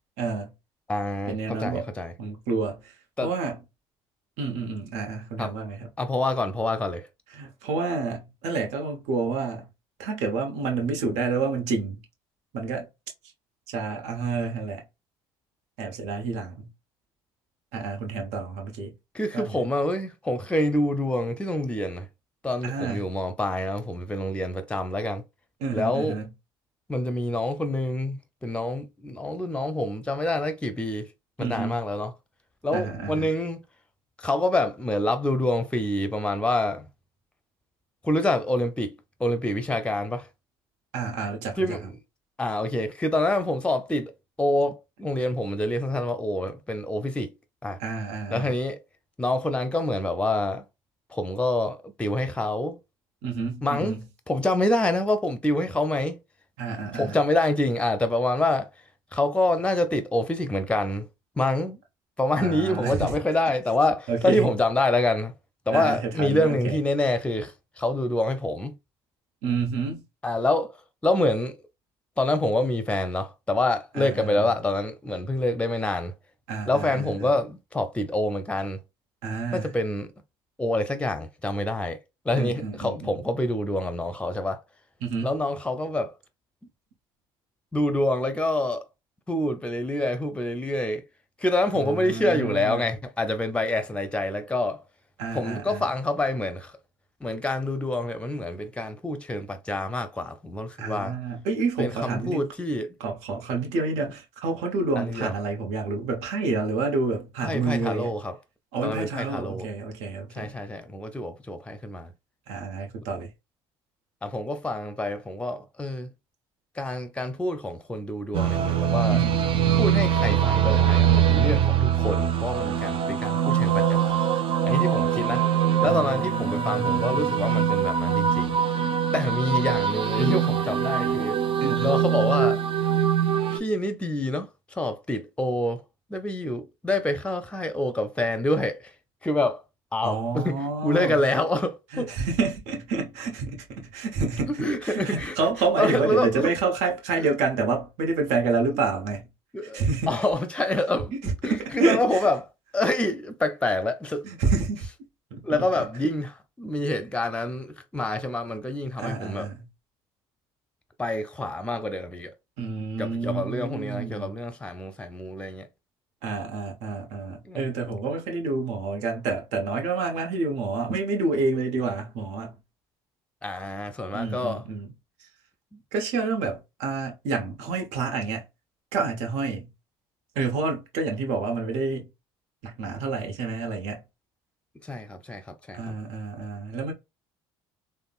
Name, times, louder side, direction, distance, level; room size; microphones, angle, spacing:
voice 1, 0.2-0.5 1.3-1.9 2.2-2.9 3.2-3.6 4.4-5.9 7.3-9.7 10.0-12.0 12.5-12.9 13.7-14.8 15.8-16.7 17.7-18.9 19.3-19.6 22.6-23.1 25.6-26.3 31.4-31.8 32.7-33.3 40.9-41.8 47.8-48.5 53.2-54.0 56.6-57.2 62.4-63.1 64.1-64.6 65.7-66.8 69.4-70.0 74.0-74.5 76.5-77.3 79.2-79.7 82.4-83.2 85.0-85.4 91.7-92.9 95.2-95.8 100.8-102.5 103.0-108.2 108.7-110.6 112.5-113.3 119.1-119.9 125.8-127.4 131.6-132.0 140.0-141.2 141.9-149.3 149.7-150.1 151.1-152.2 154.2-154.9 155.3-155.8 159.0-159.7 162.6-164.4 166.2-172.6 174.1-174.9 175.9-178.4 178.9-179.7 180.3-182.1 182.6-184.0 185.7-186.9, right 4 dB, 70° right, 1.0 m, -29 dB
voice 2, 0.9-2.1 3.2-3.3 5.4-5.5 6.0-7.1 19.1-22.1 22.4-25.2 25.7-26.2 26.9-31.1 31.4-32.1 32.6-33.6 34.2-36.9 38.0-38.9 39.2-40.3 41.6-42.0 42.4-44.1 44.4-47.3 47.6-47.8 48.3-48.8 49.2-50.6 51.1-52.8 53.6-54.0 54.3-56.2 56.9-58.7 59.1-61.1 61.4-61.8 62.2-65.3 65.7-68.8 70.2-71.6 72.2-76.1 76.7-78.8 79.5-80.1 80.6-84.6 85.2-86.1 87.7-88.9 89.3-91.1 91.4-94.8 95.3-96.8 97.2-101.2 101.8-102.9 105.0-105.3 107.4-108.4 108.8-109.7 110.3-112.1 114.2-116.1 116.7-119.2 119.8-124.2 124.6-125.4 125.8-128.6 129.1-131.4 131.8-132.6 133.5-135.8 136.1-138.9 139.2-139.6 139.9-142.1 144.5-145.4 145.8-146.5 147.2-147.3 148.6-148.8 149.5-152.4 152.7-154.3 155.4-159.5 161.0-162.3 163.0-165.7 167.4-167.7 173.4-174.6 175.7-175.8 184.8-185.9, left 1 dB, 10° left, 0.6 m, -27 dB
sound 1, 118.3-133.6, right 9 dB, 50° right, 0.6 m, -23 dB
3.4 x 2.0 x 2.4 m
hypercardioid pair, 70°, 12 cm